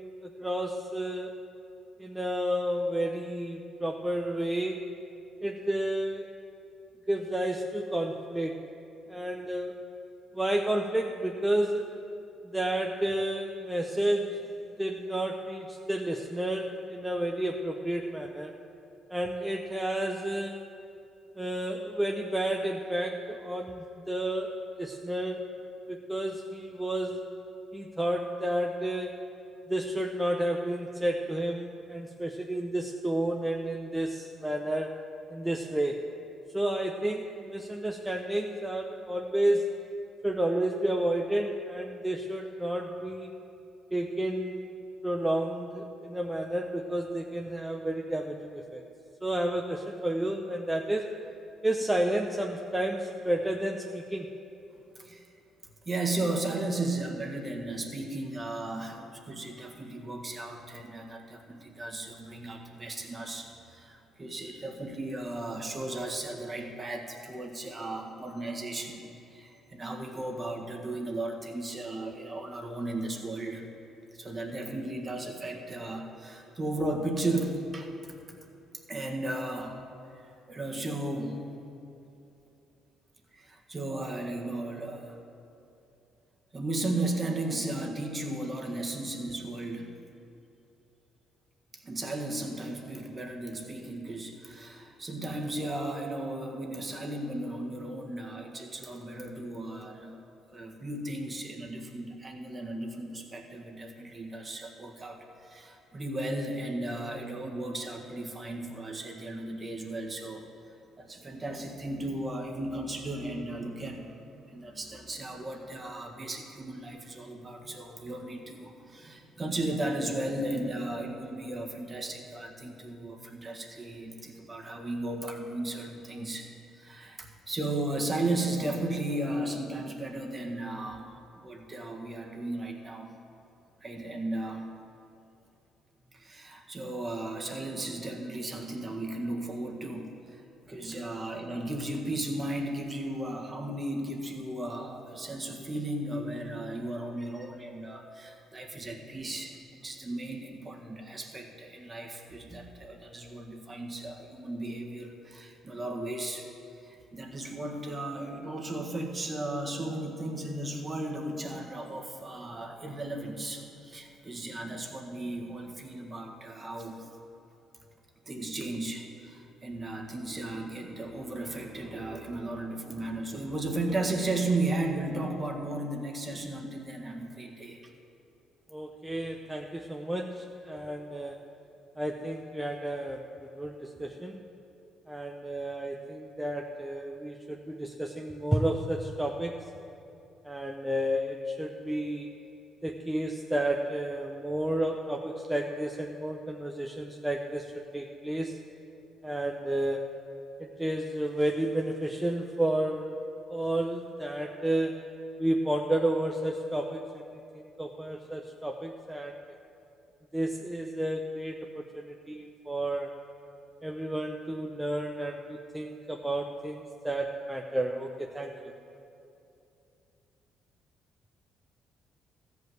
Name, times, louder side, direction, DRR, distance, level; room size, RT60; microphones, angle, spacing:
voice 1, 0.4-1.3 2.0-4.9 5.4-6.3 7.1-8.6 9.1-9.8 10.3-11.9 12.4-14.5 14.8-18.5 19.1-20.6 21.4-25.4 25.9-27.2 27.7-29.2 29.7-35.0 35.3-36.0 36.5-39.6 40.2-43.3 43.9-44.7 45.0-48.8 49.2-51.1 51.6-54.3 178.7-181.4 182.0-184.4 185.1-189.7 190.4-192.3 192.8-198.6 199.2-200.1 200.6-205.0 205.4-209.4 210.3-213.1 213.8-218.7, right 1 dB, 10° right, 1 dB, 0.7 m, -31 dB
voice 2, 55.8-69.0 69.3-73.6 74.1-77.9 78.9-79.8 80.5-81.4 83.3-85.2 86.5-89.9 91.7-100.2 100.5-110.4 111.0-114.1 114.4-126.5 126.8-131.1 131.4-133.1 133.8-134.7 136.1-156.4 156.8-167.0 168.3-177.8, right 2 dB, 30° right, 2 dB, 1.7 m, -35 dB
14.0 x 5.4 x 7.9 m, 2.7 s
supercardioid pair, 70°, 0 cm